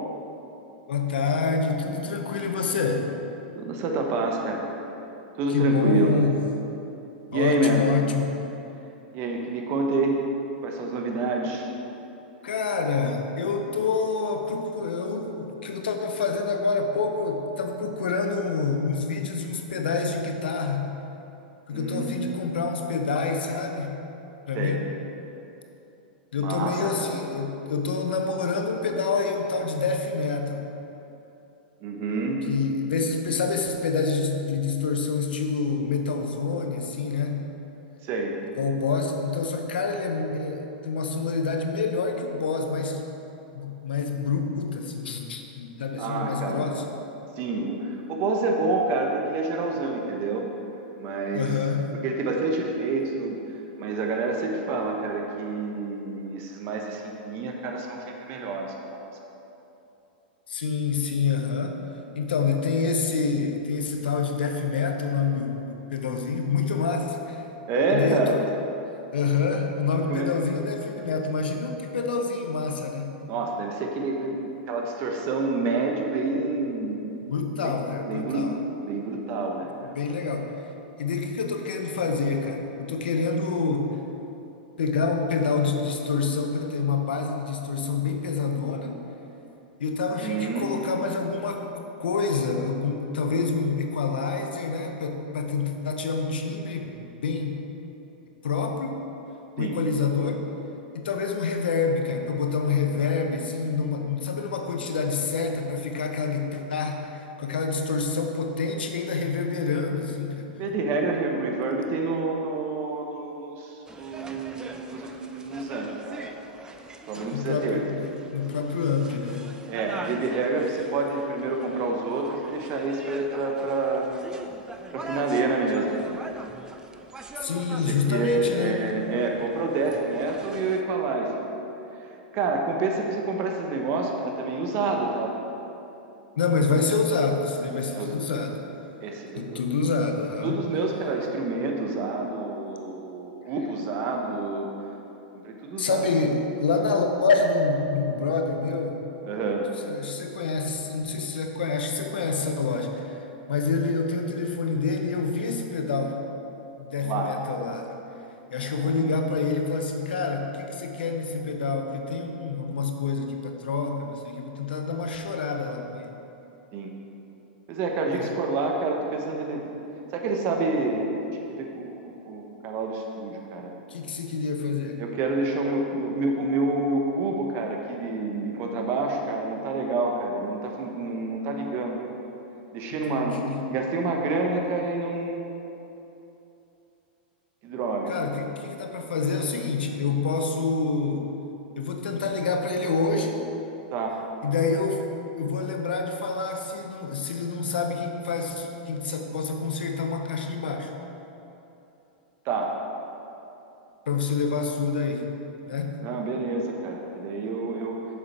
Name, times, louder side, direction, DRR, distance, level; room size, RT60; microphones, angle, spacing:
voice 1, 0.9-3.0 5.5-6.3 7.3-8.3 12.4-20.9 21.7-24.0 24.5-24.8 26.3-30.7 32.5-37.4 38.6-43.0 43.5-46.8 51.3-51.9 60.5-61.8 62.1-67.4 67.9-68.4 69.1-73.1 77.3-78.5 80.0-80.5 81.0-83.9 84.8-89.0 89.8-91.6 92.0-97.6 98.4-99.0 99.6-100.4 100.9-110.5 117.3-119.5 127.4-128.8 136.4-138.5 139.4-140.6 145.8-149.0 149.8-153.2 153.5-156.2 156.8-157.9 158.5-166.2 168.1-168.3 173.9-175.0 183.1-183.6 188.1-191.3 191.8-193.5 194.4-195.1 195.4-200.9 204.1-205.3 205.7-205.9, left 4 dB, 80° left, 4 dB, 0.8 m, -27 dB
voice 2, 3.5-4.7 5.4-6.1 7.3-7.8 9.1-10.2 10.6-11.7 21.7-22.4 24.5-24.8 26.4-27.2 31.8-32.5 38.0-38.3 46.0-46.7 47.4-50.4 51.0-51.5 51.9-59.1 67.7-68.4 70.0-70.3 73.3-74.4 74.7-77.1 77.6-77.7 78.0-78.4 78.8-80.0 90.2-90.7 99.6-99.8 110.6-116.3 117.1-117.8 119.7-124.1 124.9-126.2 127.7-131.6 132.3-135.3 137.9-138.1 139.0-139.6 140.4-144.7 145.4-146.1 149.3-149.7 157.0-157.3 158.6-159.1 166.7-166.9 167.7-169.7 170.1-173.7 175.0-182.0 182.7-185.5 187.6-188.1 193.9-194.2 202.4-202.7 206.0-208.0, right 3 dB, 45° right, 2 dB, 1.1 m, -28 dB
sound 1, 113.9-130.8, right 3 dB, 15° right, 0.5 m, -42 dB
7.1 x 6.9 x 4.3 m, 3.0 s
hypercardioid pair, 110°, 5 cm